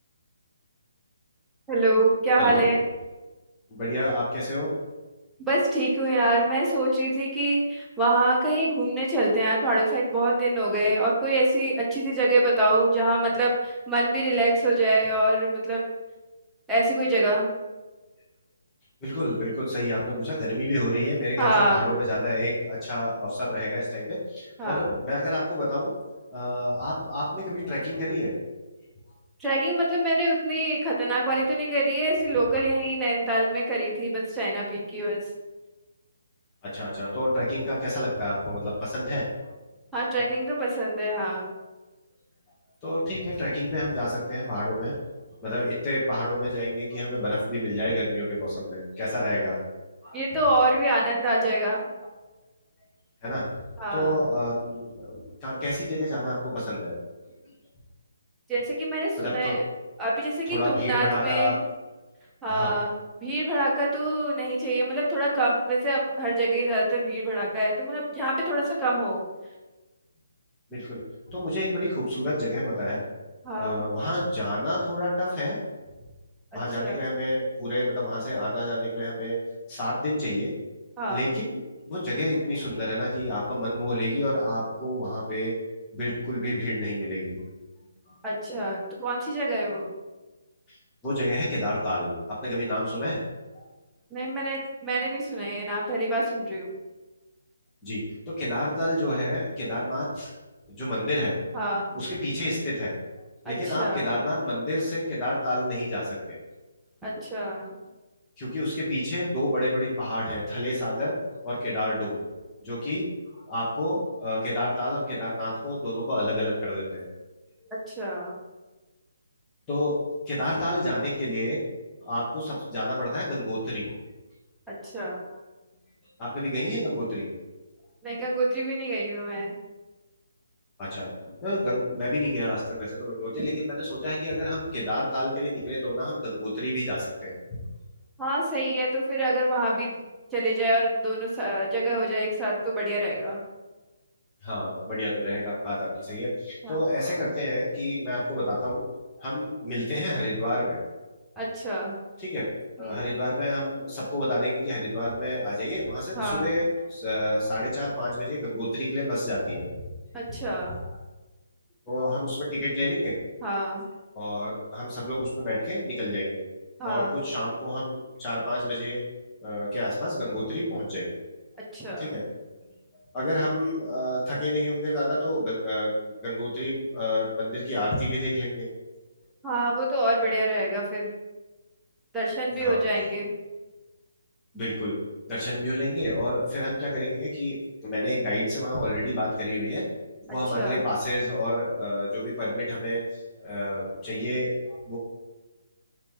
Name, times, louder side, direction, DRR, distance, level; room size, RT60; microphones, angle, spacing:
voice 1, 1.7-2.8 5.4-15.8 16.7-17.5 21.4-21.9 24.6-25.0 29.4-35.2 39.9-41.4 50.1-51.9 53.8-54.2 58.5-59.6 60.0-61.6 62.4-62.9 63.2-69.2 73.4-73.8 76.5-77.0 81.0-81.3 88.2-89.9 94.1-96.7 101.5-102.0 103.4-104.1 107.0-107.7 117.9-118.3 124.7-125.2 128.0-129.5 138.2-139.9 140.3-143.4 146.6-146.8 151.4-151.9 152.8-153.0 156.1-156.5 160.1-160.7 163.4-163.8 166.8-167.2 171.7-172.2 179.4-181.1 182.1-183.3 190.5-190.8, right 1 dB, 5° right, -7 dB, 0.9 m, -25 dB
voice 2, 2.4-2.7 3.7-4.8 19.0-25.9 26.3-28.3 36.6-39.2 42.8-44.9 45.4-49.6 50.0-50.2 53.2-53.5 53.9-56.9 59.2-59.6 60.5-61.6 62.5-62.7 70.7-71.0 71.3-73.0 73.6-75.6 76.5-79.4 79.7-80.5 81.1-85.5 85.9-87.4 88.1-88.2 90.7-90.8 91.0-93.2 93.5-93.7 97.8-100.3 100.7-101.4 101.9-102.9 103.4-106.4 108.4-111.1 111.4-112.2 112.6-113.1 113.5-117.1 117.6-117.7 119.7-120.0 120.3-121.6 122.0-124.0 126.2-127.3 130.8-137.6 144.4-148.8 149.2-150.8 152.2-152.5 152.8-159.8 161.9-163.2 164.1-166.4 166.8-169.0 169.4-171.2 172.0-172.2 173.1-178.7 182.6-182.8 184.5-185.0 185.3-189.8 190.3-193.0 193.4-195.0, left 1 dB, 15° left, -10 dB, 1.2 m, -29 dB
4.1 x 3.0 x 3.6 m, 1.1 s
figure-of-eight pair, 140°, 0 cm